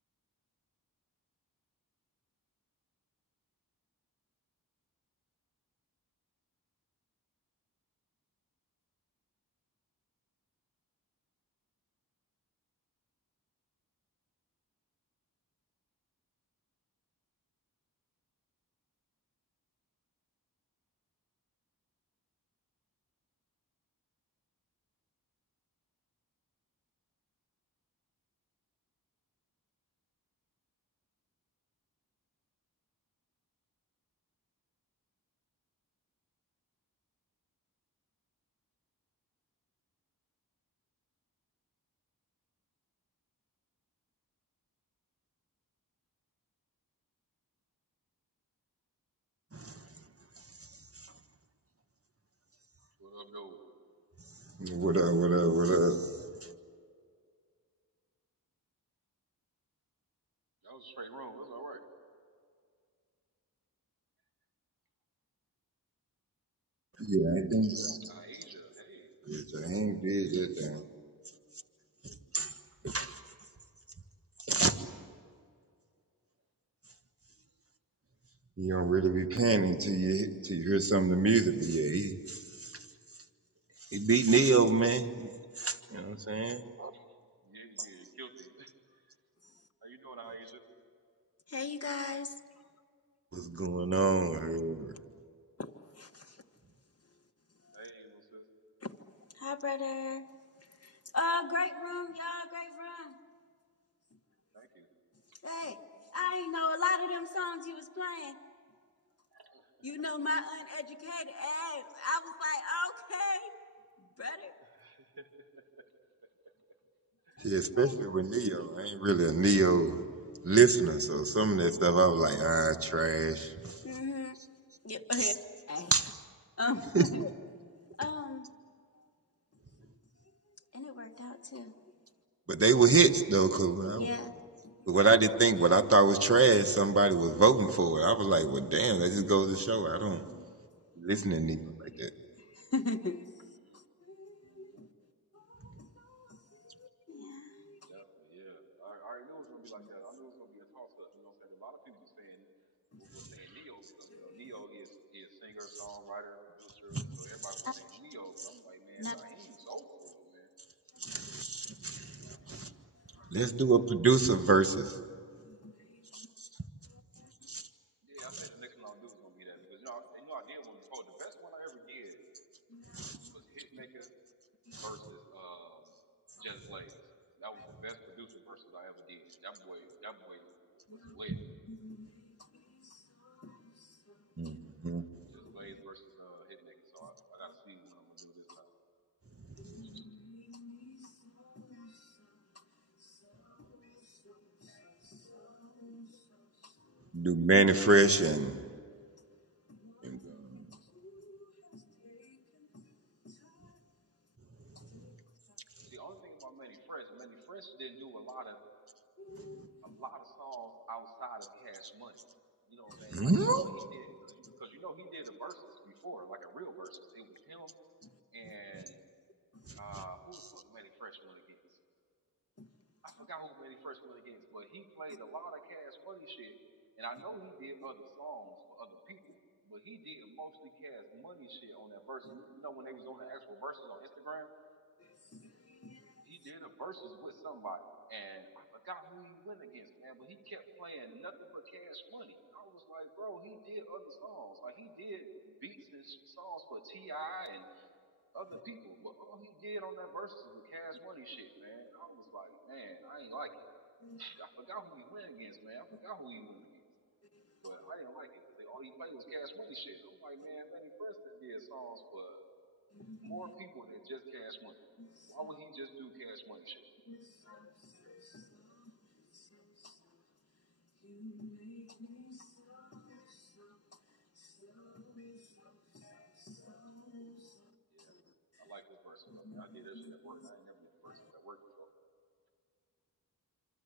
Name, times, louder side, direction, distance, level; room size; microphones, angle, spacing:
voice 1, 53.0-53.6 60.6-61.8 68.1-69.1 86.9-87.0 87.4-89.0 89.8-90.6 97.7-98.4 104.5-104.9 106.2-106.3 109.3-109.7 114.8-115.3 117.3-117.6 118.0-118.5 133.3-133.6 143.6-143.8 144.4-144.9 147.9-152.5 153.0-160.5 168.0-172.2 173.3-174.1 174.8-175.8 176.4-177.0 177.4-180.5 180.9-181.4 184.9-185.1 185.3-188.7 189.7-190.0 205.8-208.6 209.8-212.2 212.7-217.7 218.3-219.0 219.8-221.6 223.0-226.5 227.0-229.4 229.7-234.5 236.3-237.8 238.1-247.9 248.3-253.5 254.2-256.6 257.6-262.4 263.2-264.8 265.3-266.8 277.9-278.1 278.6-281.9, right 3 dB, 70° right, 2.6 m, -48 dB
voice 2, 54.6-56.2 67.0-68.1 69.3-70.8 72.0-72.5 72.8-73.2 74.5-74.8 78.6-82.4 83.9-85.3 85.6-86.9 93.6-95.0 117.4-120.0 120.4-123.8 125.2-125.3 125.9-126.1 126.9-127.1 132.5-134.1 134.9-140.2 141.0-142.1 156.9-157.0 161.0-162.2 162.5-162.7 163.3-165.0 166.1-166.2 167.5-167.6 172.9-173.2 174.7-174.8 184.4-184.6 184.8-185.0 197.1-198.6 200.0-200.6 209.4-209.5 213.1-213.6, right 3 dB, 35° right, 1.6 m, -27 dB
voice 3, 91.5-92.3 95.6-95.7 95.9-96.4 97.6-97.8 98.8-98.9 99.4-100.2 100.8-103.1 105.4-105.8 106.1-108.3 109.8-113.5 114.2-114.5 117.4-118.0 123.8-124.4 124.8-125.3 125.7-125.9 126.6-127.3 128.0-128.5 130.7-131.7 133.9-134.3 134.6-134.8 140.3-140.5 141.1-141.3 141.9-142.0 142.3-143.2 144.0-144.9 145.3-147.8 149.8-149.9 153.2-153.3 154.1-154.4 157.6-157.7 159.0-159.1 161.0-161.1 162.2-162.3 162.6-162.7 163.0-163.6 165.4-166.3 166.9-167.3 168.2-168.3 172.7-173.3 177.6-177.7 180.9-181.1 181.7-182.1 182.8-183.9 185.4-185.6 188.5-188.6 189.6-191.1 191.4-192.1 193.0-194.0 194.2-194.3 194.6-196.1 196.6-196.7 199.7-200.0 200.9-202.4 202.7-202.8 203.2-203.8 204.9-205.1 209.2-210.0 212.9-213.0 214.5-214.6 218.4-218.5 222.6-222.7 223.2-223.3 235.3-236.1 254.0-254.2 262.9-263.4 265.0-265.1 267.1-267.2 267.5-268.5 268.8-268.9 269.3-269.5 269.8-269.9 271.0-273.8 274.4-275.4 275.9-277.5 279.3-280.5 281.1-281.3, left 3 dB, 40° left, 1.6 m, -39 dB
27.0 x 26.0 x 8.5 m
wide cardioid pair, 50°, 38 cm